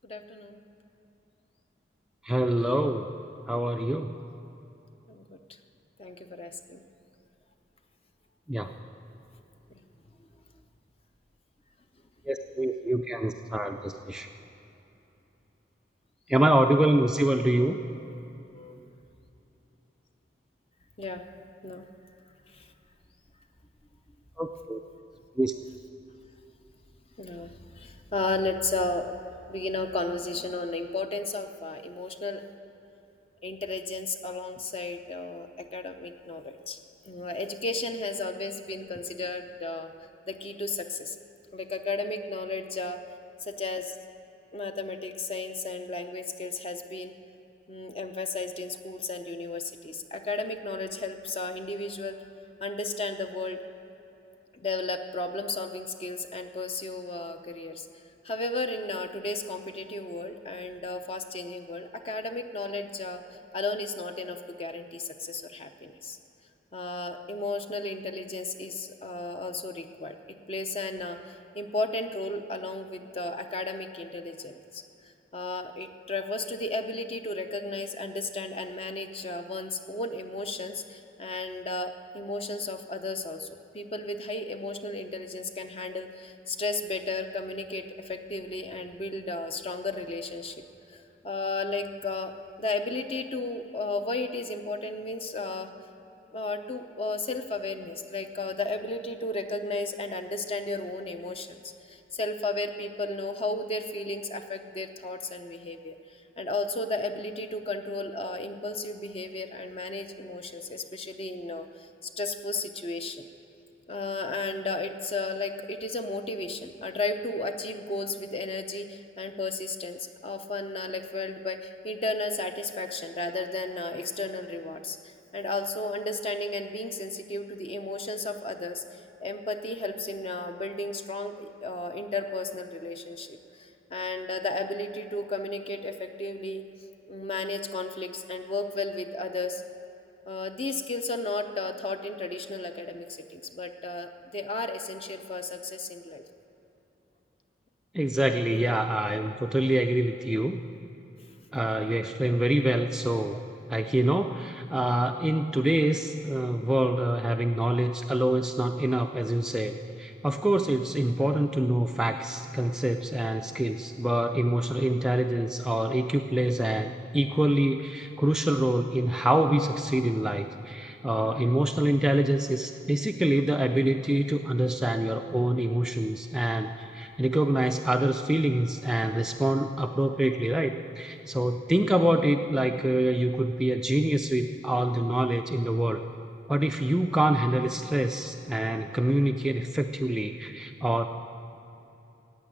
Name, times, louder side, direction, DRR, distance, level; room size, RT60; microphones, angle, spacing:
voice 1, 0.0-0.6 5.1-5.4 6.0-6.8 9.7-9.8 17.9-18.2 18.5-18.8 21.0-21.2 21.6-21.8 22.5-22.7 27.2-29.1 29.5-32.4 33.4-36.8 37.0-39.9 40.3-41.2 41.5-43.0 43.4-44.0 44.5-47.1 47.7-52.2 52.6-53.6 54.5-57.9 58.2-63.2 63.5-66.2 66.7-70.2 70.5-74.8 75.3-83.5 83.7-90.6 90.9-92.3 92.6-95.7 96.3-101.6 101.9-106.0 106.4-113.3 113.9-136.6 137.1-139.6 140.3-146.2 148.6-148.7, left 2 dB, 30° left, 7 dB, 0.7 m, -34 dB
voice 2, 2.2-3.1 3.5-4.1 8.5-8.7 12.3-14.3 16.3-17.8 24.4-24.8 25.4-25.5 147.9-150.6 151.5-153.4 153.7-186.0 186.5-191.1, right 1 dB, 5° right, 4 dB, 0.4 m, -26 dB
14.5 x 9.2 x 8.8 m, 2.9 s
head